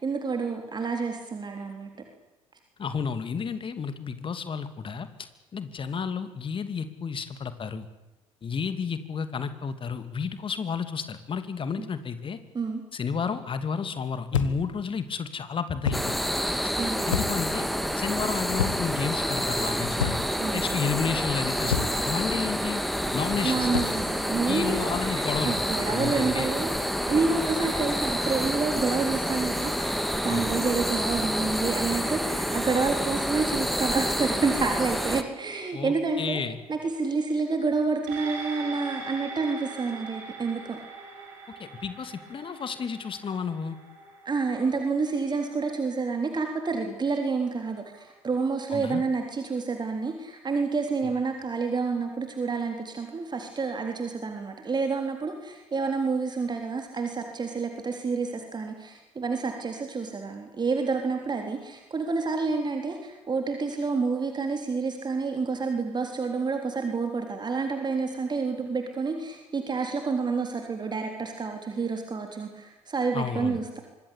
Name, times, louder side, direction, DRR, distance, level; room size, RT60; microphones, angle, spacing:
voice 1, 0.0-1.9 11.8-11.9 12.5-12.8 16.8-17.2 20.4-20.9 23.4-24.0 24.3-26.8 27.1-36.4 36.7-40.8 44.3-73.8, right 4 dB, 25° right, 4 dB, 3.9 m, -29 dB
voice 2, 2.8-7.9 8.4-12.4 12.9-16.4 17.1-17.7 18.0-20.2 20.5-22.8 23.1-23.7 24.5-25.6 25.9-26.5 30.3-30.5 35.7-36.6 41.6-43.8 48.7-49.0 51.0-51.1 73.1-73.6, left 6 dB, 30° left, 11 dB, 2.7 m, -31 dB
sound 1, 14.3-14.7 15.8-16.2 17.1-17.5 18.6-19.0 20.0-20.4 21.7-22.1 23.7-24.0, left 8 dB, 75° left, 1.6 m, -29 dB
sound 2, 15.9-35.2, equal, ahead, 2.6 m, -28 dB
sound 3, 38.1-46.8 47.1-47.2, right 3 dB, 60° right, 7.6 m, -42 dB
25.0 x 20.5 x 8.6 m, 1.0 s
figure-of-eight pair, 60°, 17 cm